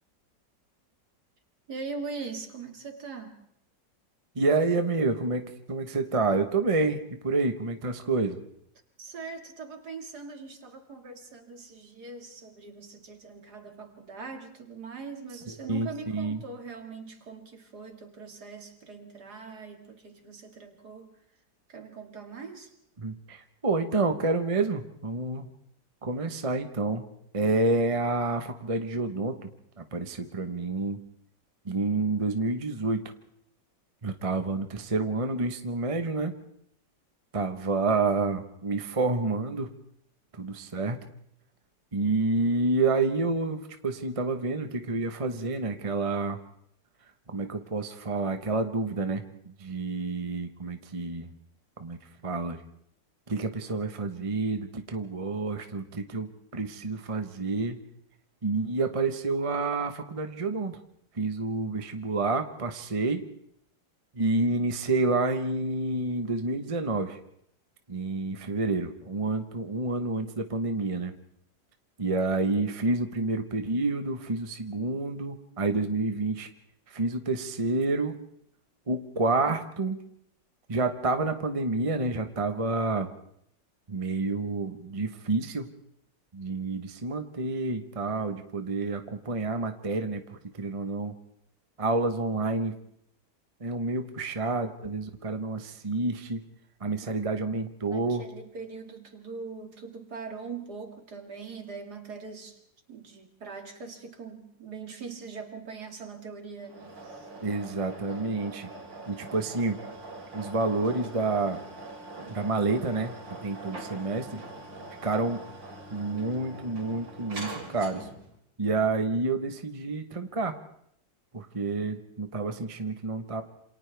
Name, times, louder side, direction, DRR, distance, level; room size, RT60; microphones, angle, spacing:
voice 1, 1.7-3.4 9.0-21.2 21.7-22.7 97.0-97.1 97.8-102.6 102.9-107.3, right 4 dB, 60° right, 4 dB, 2.7 m, -41 dB
voice 2, 4.3-8.4 15.5-16.4 23.0-25.5 26.0-27.1 27.3-29.5 29.8-31.0 31.6-33.0 34.0-36.4 37.3-39.7 40.3-41.0 41.9-46.4 47.3-51.3 51.8-52.6 53.3-57.8 58.4-60.8 61.1-63.3 64.1-67.2 67.9-71.1 72.0-76.5 76.9-78.2 78.9-80.0 80.7-83.1 83.9-85.7 86.3-91.1 91.8-92.7 93.6-96.4 96.8-98.2 107.4-108.7 109.1-109.8 110.3-111.6 112.3-114.4 115.0-115.4 115.9-118.1 118.6-120.5 121.3-123.4, right 3 dB, 20° right, 6 dB, 1.0 m, -29 dB
Ascenseur-Arrivee, 106.6-118.3, right 2 dB, 80° right, 4.0 m, -43 dB
28.0 x 27.0 x 3.5 m, 0.73 s
omnidirectional pair, 2.0 m